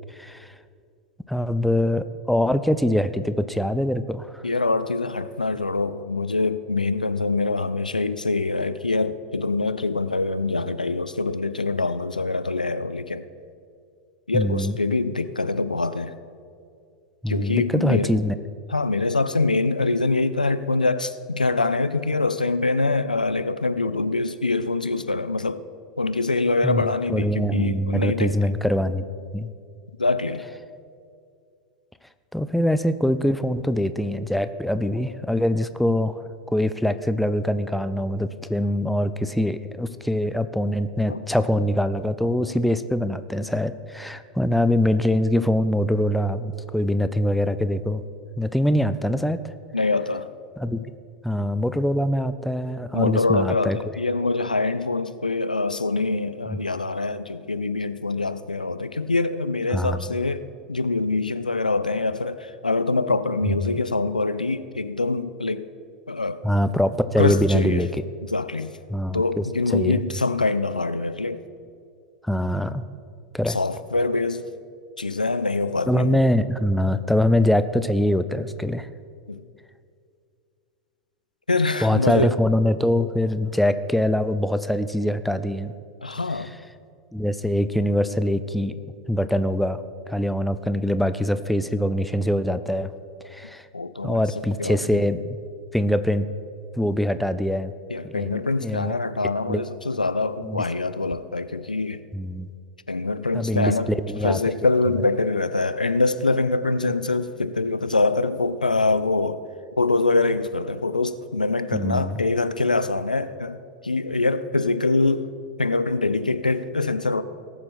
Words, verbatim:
अब और क्या चीजें हटी थी, कुछ याद है तेरे को? यार और चीजें हटना छोड़ो, मुझे मेन कंसर्न मेरा हमेशा इससे ही रहा है कि यार जो तुमने थ्री पॉइंट फाइव ज्यादा टाइम उसके बदले चलो डॉलर्स वगैरह तो ले आए हो, लेकिन यार उस हम्म। पे भी दिक्कतें तो बहुत हैं। हम्म, क्योंकि दिक्कत तो हर मेन चीज में है। हाँ, मेरे हिसाब से मेन रीजन यही था हेडफोन जैक्स के हटाने का, क्योंकि यार उस टाइम पे ना लाइक अपने ब्लूटूथ बेस्ड ईयरफोन्स यूज कर मतलब उनकी सेल वगैरह हम्म, बढ़ानी थी थोड़ी क्योंकि नई टेक थी। एडवर्टीजमेंट करवानी थी। एग्जैक्टली। तो फिर वैसे कोई कोई फ़ोन तो देते ही हैं जैक पे अभी भी, अगर जिसको कोई फ्लैगशिप लेवल का निकालना हो, मतलब स्लिम, और किसी उसके अपोनेंट ने अच्छा फ़ोन निकाल लगा तो वो उसी बेस पे बनाते हैं शायद। वरना अभी मिड रेंज के फ़ोन मोटोरोला, कोई भी नथिंग वगैरह के देखो, नथिंग में नहीं आता ना शायद नहीं होता। अभी भी। हाँ, मोटोरोला में आता है, और किस में मोटोरोला पे आता है आता है कोई। यार, मुझे हाई एंड फोन्स पे सोनी याद आ रहा है, जो कि अभी भी हेडफोन जैक्स दे रहा होता है, क्योंकि यार मेरे हिसाब हाँ। से जो म्यूजिशियंस वगैरह होते हैं या फिर अगर तुम्हें प्रॉपर म्यूजिक या साउंड क्वालिटी एकदम लाइक हाँ, प्रॉपर चाहिए क्रिस्प बिना चाहिए, डिले के। एग्जैक्टली, हाँ, तो किस यू चाहिए। Need some kind of hardware. Like हाँ, करेक्ट। सॉफ्टवेयर बेस्ड चीज़ें नहीं हो तब पाती। हमें हाँ, तब हमें जैक तो चाहिए ही होता है उसके लिए। फिर बहुत मुझे सारे फ़ोनों ने तो फिर जैक के अलावा बहुत सारी चीज़ें हटा दी हैं। हाँ, जैसे एक यूनिवर्सल एक ही बटन होगा खाली ऑन ऑफ करने के लिए, बाकी सब फेस रिकॉग्निशन से हो जाता है। वो तो मैं और समझ पीछे गया। से फिंगरप्रिंट वो भी हटा दिया है। ये फिंगरप्रिंट इन स्कैनर हटाना मुझे सबसे ज्यादा वाहियात वो लगता है, क्योंकि फिंगरप्रिंट अब इन स्कैनर डिस्प्ले भी नहीं आते फिजिकल जल्दी। बेटर ही रहता है। एंड डिस्प्ले फिंगरप्रिंट सेंसर जितने भी होते हैं ज्यादातर फो, अ, वो फोटोज वगैरह यूज करते हैं। फोटोज मिमिक करना हम्म। एक हद के लिए आसान है, कि यार फिजिकल फिंगरप्रिंट डेडिकेटेड सेंसर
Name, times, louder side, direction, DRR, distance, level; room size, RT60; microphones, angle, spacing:
voice 1, 0.1-0.5 1.3-4.4 14.3-14.7 17.2-18.3 26.6-26.8 27.1-29.0 29.3-29.5 32.3-36.2 36.5-48.0 48.4-49.5 50.6-50.8 51.2-53.8 56.5-56.6 59.7-60.0 63.7-63.8 66.4-67.9 68.9-69.4 69.7-70.0 72.2-72.8 73.3-73.6 75.9-78.9 81.8-85.7 87.1-88.8 89.1-92.9 93.3-93.7 94.0-95.4 95.7-96.3 96.8-97.7 98.0-99.0 99.5-99.6 100.4-100.6 102.1-102.5 103.3-103.7 104.1-104.5 111.7-112.1, left 1 dB, ahead, 12 dB, 0.5 m, -23 dB
voice 2, 4.4-13.3 14.3-16.2 17.3-18.1 18.7-25.6 26.0-28.4 30.0-30.5 41.1-41.3 49.7-50.3 52.9-65.7 66.1-66.4 67.2-67.9 68.2-68.8 69.1-71.4 73.5-74.5 75.0-76.3 79.3-79.4 81.5-82.4 86.0-86.5 93.7-94.9 97.9-102.0 102.9-103.9 104.2-109.4 109.8-115.3 115.6-117.2, left 3 dB, 85° left, 13 dB, 0.4 m, -24 dB
18.0 x 7.4 x 4.2 m, 2.3 s
figure-of-eight pair, 85°, 4 cm